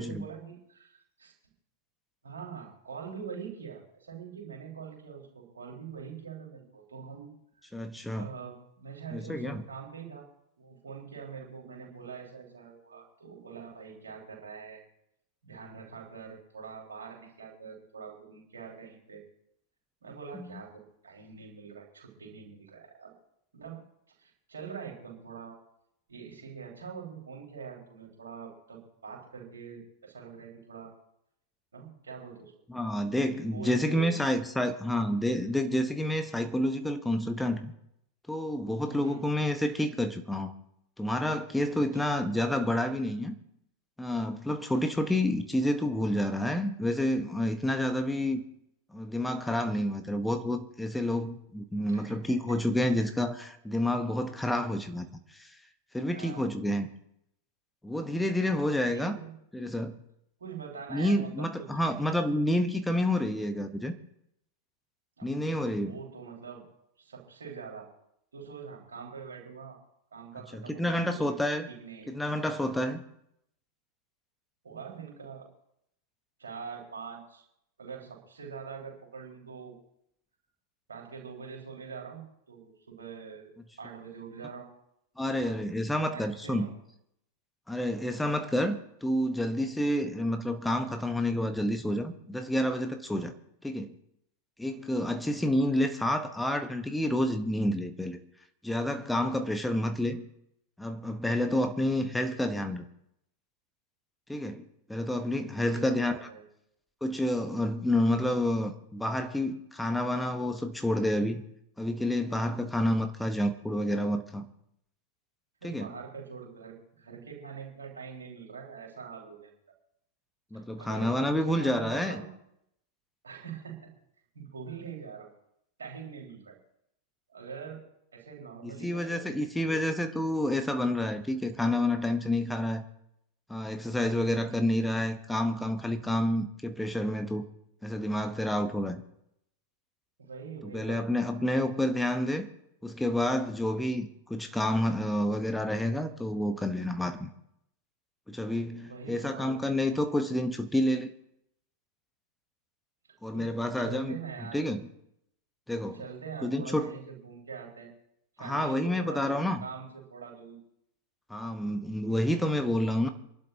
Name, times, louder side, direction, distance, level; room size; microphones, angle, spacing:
voice 1, 0.0-1.3 2.2-7.3 8.2-10.3 10.6-14.8 15.4-19.2 20.0-23.1 23.5-23.8 24.1-25.6 26.1-30.9 31.7-32.5 33.4-34.2 38.9-39.2 42.0-42.1 51.9-52.6 56.1-56.4 58.9-59.3 60.4-61.9 65.2-65.5 65.8-66.6 67.0-67.9 68.3-69.8 70.1-71.3 71.6-72.1 74.6-75.5 76.4-77.5 77.8-79.7 80.9-84.7 85.3-85.6 86.1-86.7 105.5-106.4 115.6-119.5 120.5-122.3 123.2-123.9 124.3-125.3 125.8-126.6 127.3-127.8 128.1-130.0 140.2-141.5 148.8-149.7 153.3-153.5 153.8-154.6 155.9-157.9 158.4-160.6, right 6 dB, 70° right, 4.7 m, -44 dB
voice 2, 7.7-8.3 9.1-9.6 32.7-37.7 38.3-40.5 41.0-43.3 44.0-48.4 48.9-55.6 55.9-56.9 57.8-59.2 59.5-60.0 60.9-63.9 65.2-66.0 70.5-71.7 72.1-73.0 85.2-86.7 87.7-93.3 93.6-93.9 94.6-98.2 98.6-100.2 100.8-102.8 104.3-104.6 104.9-106.2 107.0-111.4 111.8-114.5 115.6-115.9 120.5-122.2 128.6-132.8 133.5-137.4 137.8-139.0 140.6-142.5 142.8-147.3 148.3-151.1 153.2-154.2 154.5-154.8 155.7-156.0 156.4-156.9 158.4-159.7 161.3-163.1, left 1 dB, 5° left, 1.0 m, -29 dB
27.5 x 12.0 x 2.8 m
figure-of-eight pair, 90°, 0 cm